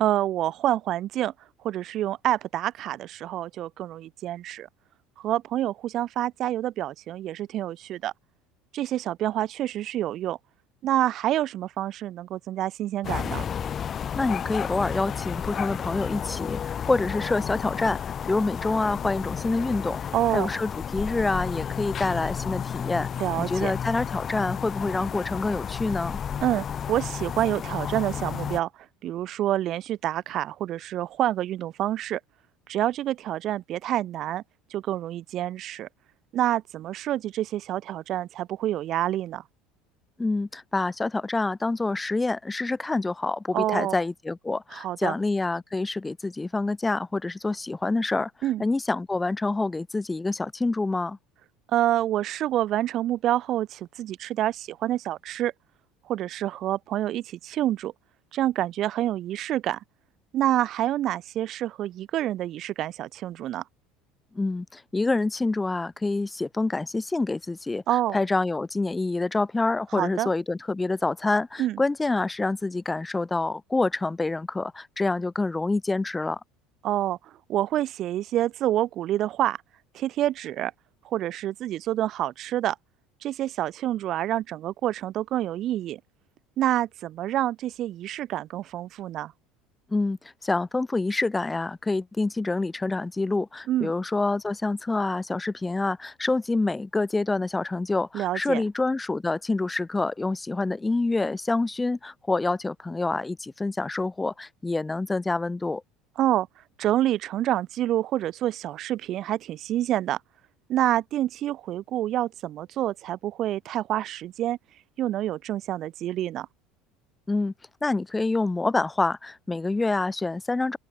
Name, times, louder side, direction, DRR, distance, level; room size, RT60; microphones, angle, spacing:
voice 1, 0.0-1.3 1.6-4.7 5.2-8.1 8.7-10.4 10.8-13.5 20.1-20.5 23.2-23.7 26.4-28.7 29.0-32.2 32.7-34.4 34.7-35.9 36.3-39.4 43.5-44.0 44.7-45.2 48.4-48.6 51.7-55.5 56.1-57.9 58.3-59.8 60.3-63.6 67.9-68.2 69.9-70.3 71.6-71.8 76.8-77.2 77.5-79.6 79.9-80.7 81.1-82.8 83.2-86.0 86.6-89.3 93.7-93.9 98.1-98.6 106.2-106.5 106.8-110.2 110.7-114.6 115.0-116.5, right 13 dB, 50° right, 1.6 m, -27 dB
sound 1, 13.0-28.6, left 8 dB, 40° left, 2.2 m, -32 dB
voice 2, 14.1-20.0 20.3-23.1 23.4-26.2 40.2-48.3 48.6-51.2 64.3-67.8 68.1-76.4 89.9-105.8 117.3-117.5 117.8-120.8, left 3 dB, 15° left, 4.5 m, -27 dB
open air
hypercardioid pair, 75°, 0 cm